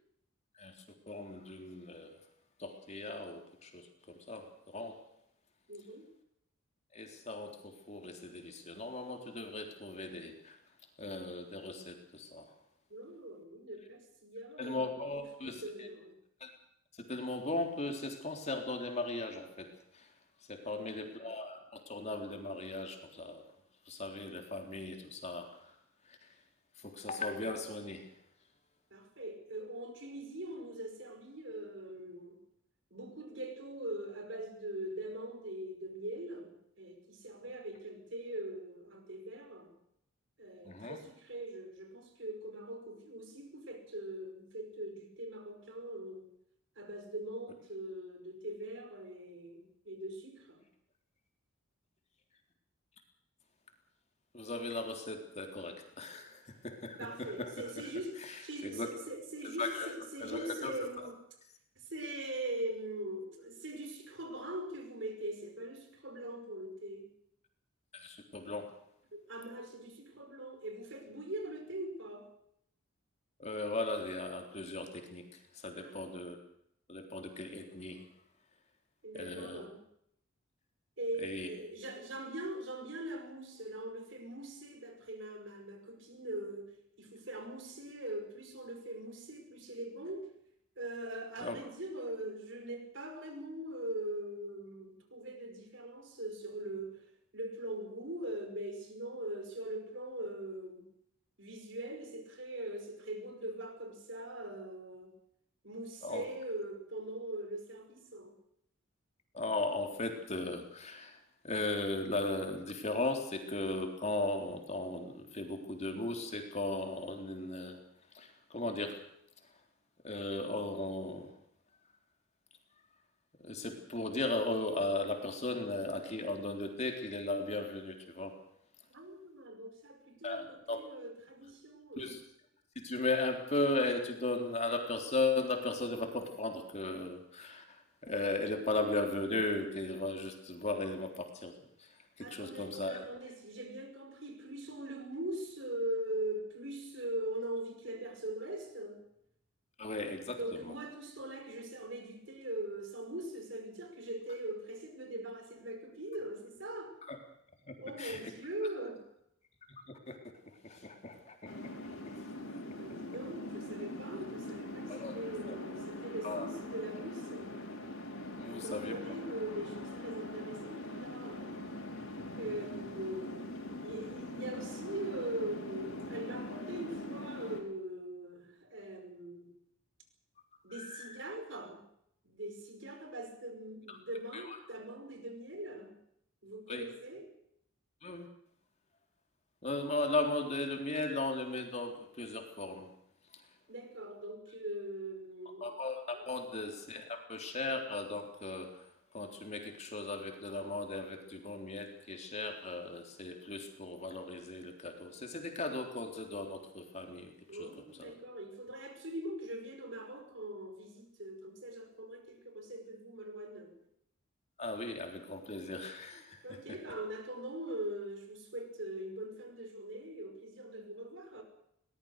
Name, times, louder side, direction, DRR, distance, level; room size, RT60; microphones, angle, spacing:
voice 1, 1.1-2.1 2.6-5.0 6.9-10.6 11.0-12.5 14.6-15.6 16.4-16.5 17.0-19.7 19.9-20.1 20.5-23.4 23.9-25.7 26.1-26.2 26.8-28.1 40.6-41.0 54.3-57.9 58.2-58.9 59.4-59.9 60.2-60.7 67.9-68.7 73.4-75.2 75.6-76.4 76.9-78.1 79.1-79.7 81.2-81.5 91.4-91.6 106.0-106.2 109.3-111.2 111.4-117.8 118.1-119.0 120.0-121.3 123.4-128.4 130.2-130.8 132.0-132.2 132.8-141.9 142.2-143.0 149.8-150.4 157.0-157.2 157.7-158.2 159.9-160.2 160.6-161.7 162.1-162.2 162.7-162.8 164.9-165.1 165.5-165.6 166.2-166.5 168.4-169.0 180.7-181.2 183.9-184.0 184.3-184.6 186.7-186.8 188.0-188.3 189.6-192.9 193.3-193.4 195.6-198.8 199.1-207.3 207.6-207.7 208.0-208.1 214.6-216.4 216.7-216.8, left 2 dB, 35° left, 4 dB, 3.7 m, -37 dB
voice 2, 5.7-6.0 12.9-16.2 20.7-21.2 28.9-32.4 32.9-39.8 40.4-46.3 46.8-50.6 57.0-61.2 61.9-67.1 69.1-72.3 75.8-76.0 79.0-79.8 81.0-90.3 90.8-97.0 97.3-100.8 101.4-105.1 105.6-108.4 128.9-132.1 142.2-149.0 150.4-157.0 157.8-159.0 162.8-167.6 168.5-171.7 172.4-173.5 173.8-179.5 180.6-181.9 182.2-186.0 186.4-187.3 193.7-195.8 196.1-196.4 207.5-213.8 216.4-221.4, right 1 dB, 65° right, 6 dB, 5.4 m, -42 dB
navy ship night, 161.4-177.6, left 1 dB, 85° left, 6.0 m, -43 dB
23.0 x 19.5 x 6.6 m, 0.71 s
head